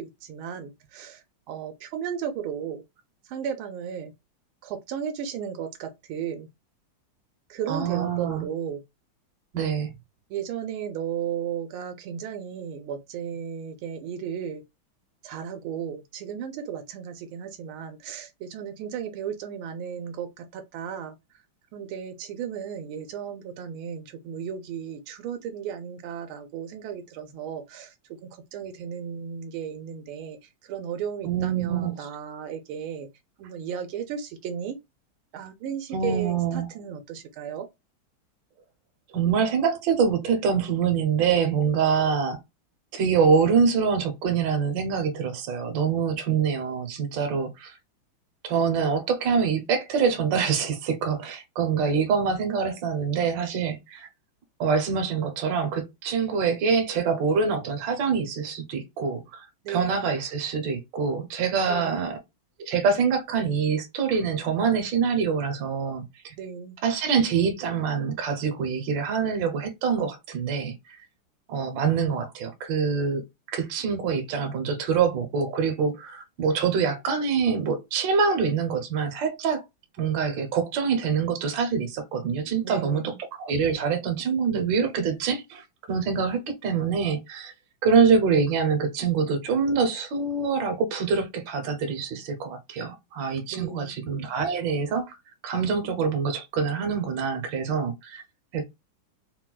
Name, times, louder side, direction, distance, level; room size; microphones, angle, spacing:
voice 1, 0.0-2.8 3.2-4.1 4.6-6.5 7.5-8.8 10.3-14.6 15.2-21.4 21.7-33.1 33.4-34.8 35.3-37.7 59.6-60.1 61.7-62.0 66.4-66.8 82.6-83.2 93.5-94.0, right 8 dB, 90° right, 1.5 m, -35 dB
voice 2, 7.7-8.5 9.5-9.9 31.2-31.9 35.9-36.7 39.1-42.4 42.9-47.7 48.4-54.1 54.6-62.2 62.6-66.3 66.8-70.7 71.5-73.2 73.5-79.6 80.0-83.1 83.4-87.5 87.8-95.1 95.4-98.2 98.5-98.6, right 6 dB, 70° right, 1.5 m, -25 dB
4.3 x 2.2 x 2.3 m
omnidirectional pair, 2.2 m